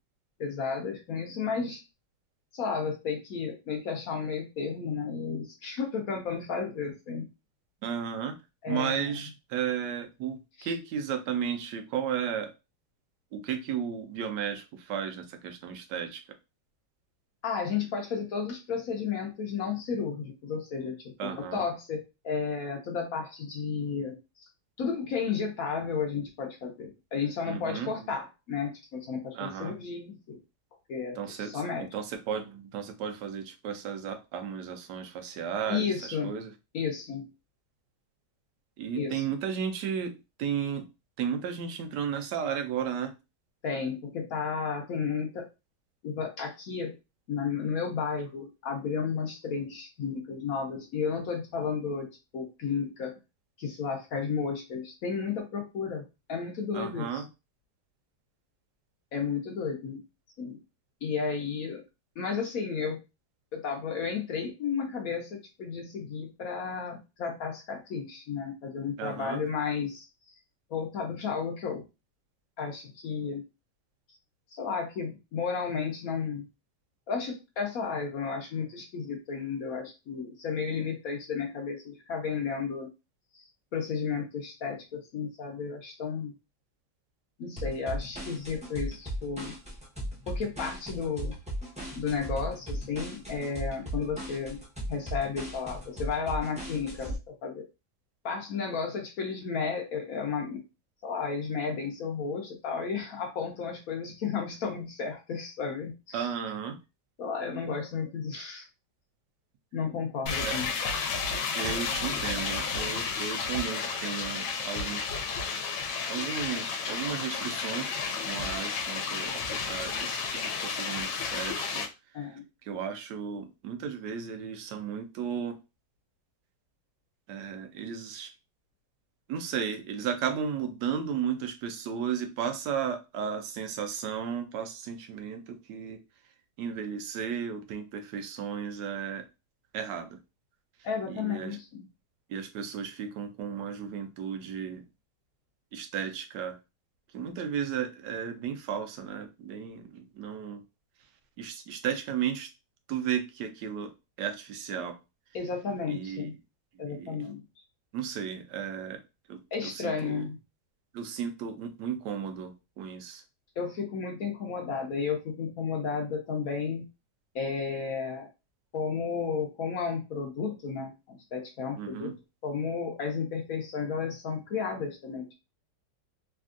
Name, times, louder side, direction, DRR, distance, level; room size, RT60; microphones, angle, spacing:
voice 1, 0.4-1.8 2.5-7.2 8.6-9.2 10.6-10.7 17.4-24.5 24.8-30.4 30.9-31.9 35.7-36.3 36.7-37.3 39.0-39.4 43.6-45.5 46.0-46.9 47.3-52.1 52.3-53.1 53.6-56.0 56.3-57.2 59.1-60.0 60.4-60.6 61.0-61.8 62.2-63.0 63.5-70.1 70.7-71.8 72.6-73.4 74.5-76.5 77.1-82.9 83.3-86.3 87.4-89.5 90.3-91.4 91.9-94.6 94.9-97.2 97.4-97.6 98.2-100.6 101.0-106.3 107.2-108.7 109.7-110.7 122.1-122.4 140.8-141.8 155.3-156.3 156.8-157.4 159.5-160.4 163.6-166.8 167.3-168.3 168.7-172.1 172.4-175.3, left 6 dB, 65° left, 2 dB, 0.9 m, -33 dB
voice 2, 7.8-8.4 8.7-12.5 13.3-16.2 21.2-21.6 27.5-28.1 29.3-29.8 31.2-31.5 31.8-36.5 38.8-40.1 40.4-40.9 41.2-43.1 56.7-57.3 69.0-69.4 106.1-106.8 110.4-110.6 111.5-115.2 116.1-118.0 118.2-121.9 122.6-125.6 127.3-128.3 129.3-136.0 136.6-139.3 139.7-140.2 141.1-141.6 142.3-144.8 145.7-146.6 147.1-150.6 151.4-152.5 152.9-153.9 154.2-155.0 155.9-156.3 156.8-157.2 157.9-159.0 159.3-160.3 160.9-163.2 171.8-172.1, right 8 dB, 75° right, 6 dB, 1.2 m, -34 dB
sound 1, 87.6-97.2, equal, 10° right, 0.5 m, -37 dB
sound 2, 110.3-121.9, left 5 dB, 80° left, 1.3 m, -32 dB
3.4 x 2.3 x 2.4 m, 0.26 s
omnidirectional pair, 2.0 m